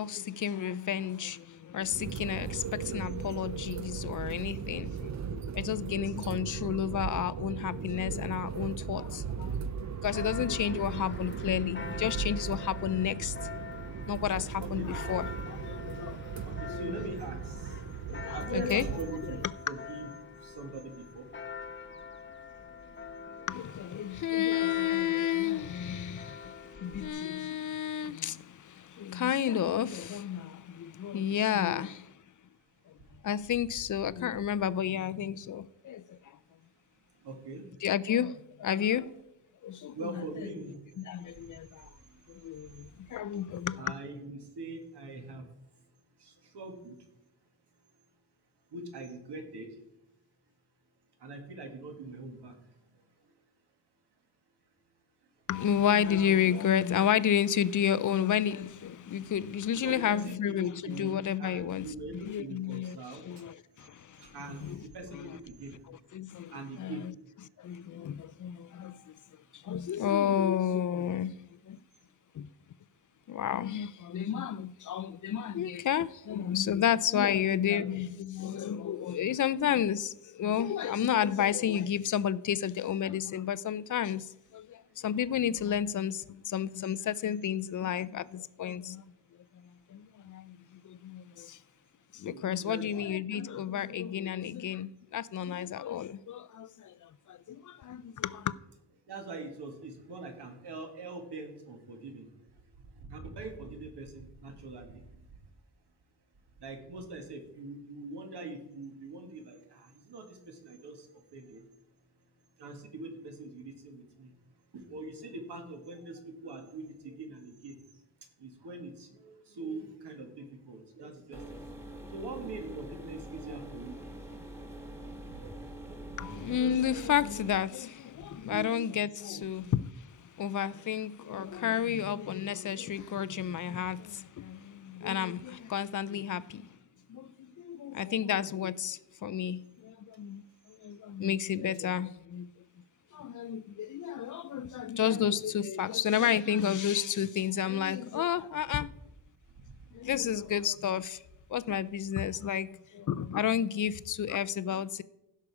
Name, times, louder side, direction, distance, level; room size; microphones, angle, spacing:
voice 1, 0.0-13.4 14.1-16.2 16.7-17.0 18.1-18.9 23.5-32.1 33.2-36.4 37.8-39.1 39.6-40.5 41.0-41.9 42.3-43.9 55.5-61.9 62.2-64.3 64.6-64.8 65.1-65.4 65.9-67.1 67.6-69.2 69.5-71.8 72.3-72.5 73.3-89.0 89.9-91.6 92.1-98.5 126.2-136.8 137.1-140.4 140.7-142.5 143.1-148.9 149.9-151.2 151.5-155.0, left 9 dB, 45° left, 0.4 m, -31 dB
sound 1, 1.8-19.5, right 7 dB, 40° right, 0.5 m, -38 dB
Church bell, 10.1-27.1, left 5 dB, 25° left, 0.9 m, -45 dB
voice 2, 13.8-14.1 14.6-14.9 15.9-19.4 19.7-20.1 20.4-21.4 26.3-26.4 37.1-37.7 39.9-40.8 41.3-43.2 43.8-45.5 46.2-47.0 48.7-49.8 51.2-53.3 59.8-63.4 64.2-65.8 66.5-67.1 77.2-77.4 77.7-77.9 84.9-85.0 92.2-93.0 98.0-98.1 99.1-102.3 102.8-105.3 106.6-111.6 112.6-114.3 114.7-117.8 118.4-124.0 125.2-126.3 128.5-128.9 129.3-129.7 145.1-145.3 149.5-149.9, right 3 dB, 70° right, 1.9 m, -43 dB
sound 2, 121.3-127.6, right 1 dB, 5° right, 1.6 m, -45 dB
16.0 x 6.6 x 4.8 m
wide cardioid pair, 155°, 43 cm